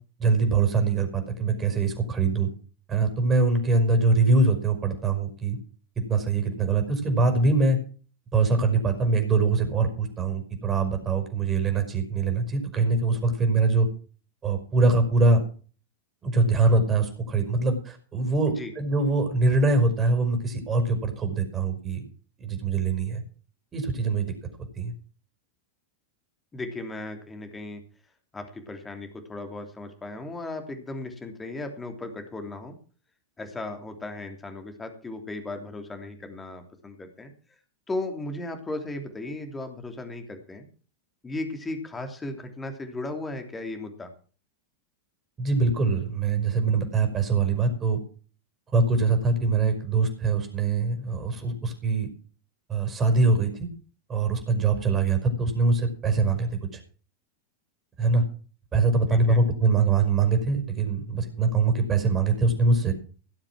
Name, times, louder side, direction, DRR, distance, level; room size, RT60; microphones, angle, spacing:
voice 1, 0.2-2.5 2.9-5.6 6.1-7.8 8.3-13.9 14.4-15.4 16.2-22.1 22.4-23.2 23.7-24.3 24.8-24.9 45.4-48.0 48.7-52.1 52.7-53.7 54.1-56.8 58.0-58.2 58.7-62.9, right 3 dB, 20° right, 6 dB, 5.3 m, -23 dB
voice 2, 26.5-27.8 28.3-32.7 33.4-37.3 37.9-40.6 41.2-44.1 59.1-59.4, left 2 dB, 15° left, 5 dB, 3.1 m, -36 dB
18.0 x 7.4 x 6.2 m, 0.39 s
figure-of-eight pair, 90°, 0 cm